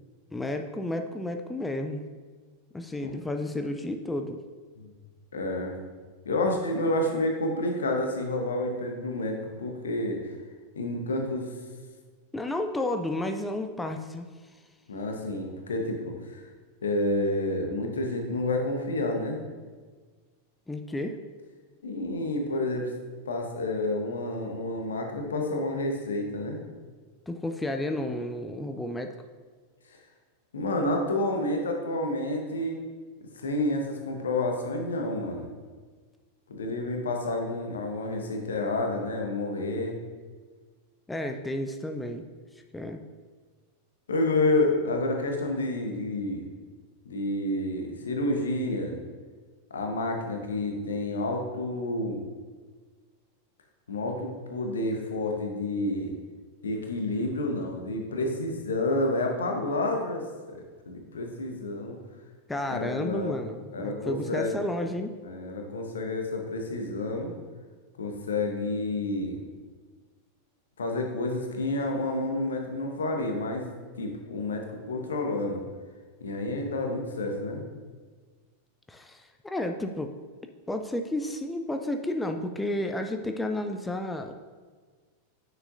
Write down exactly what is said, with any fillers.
Médico, médico, médico mesmo. Assim, de fazer cirurgia e tudo. É, eu acho, que- eu acho meio complicado assim roubar o emprego do médico, porque em cantos Não, não todo, mas é uma parte. assim, porque tipo, é, muita gente não vai confiar, né? Em quê? E, por exemplo, passa, é, uma, uma máquina passar uma receita, né? Tu confiaria no, no robô médico? Mano, atualmente, atualmente, sem essas comprovações, não, mano. Poderia me passar algum, alguma receita errada, né? Morrer. É, tem isso também. Acho que é. Eh, Agora, a questão de, de, de cirurgia, a máquina que tem alto, um alto poder forte de, de equilíbrio, não, de precisão, é a palavra certa, de precisão. Caramba, Ela, mano. ela Foi buscar essa consegue, longe, hein? ela consegue essa precisão, consegue fazer coisas que a uma mão do médico não faria, mas tipo, o médico controlando. E aí dá muito certo, né? É, tipo, pode ser que sim, pode ser que não, porque a gente tem que analisar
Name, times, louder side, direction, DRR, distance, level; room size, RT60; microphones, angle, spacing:
voice 1, 0.3-2.1 2.7-4.4 12.3-14.6 20.7-21.2 27.3-29.1 41.1-42.3 42.7-43.0 62.5-65.1 78.9-80.1 80.7-84.3, left 1 dB, 10° left, 5 dB, 0.4 m, -32 dB
voice 2, 5.3-5.7 6.2-10.4 10.7-11.5 14.9-16.4 16.8-19.4 21.8-22.9 23.3-26.6 29.9-30.0 30.5-32.8 33.2-35.5 36.5-40.0 44.1-46.4 47.0-49.0 49.7-52.2 53.9-56.1 56.6-62.0 62.7-63.4 63.7-64.5 65.2-67.3 68.0-69.4 70.8-73.7 74.0-75.6 76.2-77.6, left 2 dB, 70° left, 3 dB, 1.0 m, -29 dB
9.4 x 6.2 x 2.6 m, 1.5 s
figure-of-eight pair, 90°, 0 cm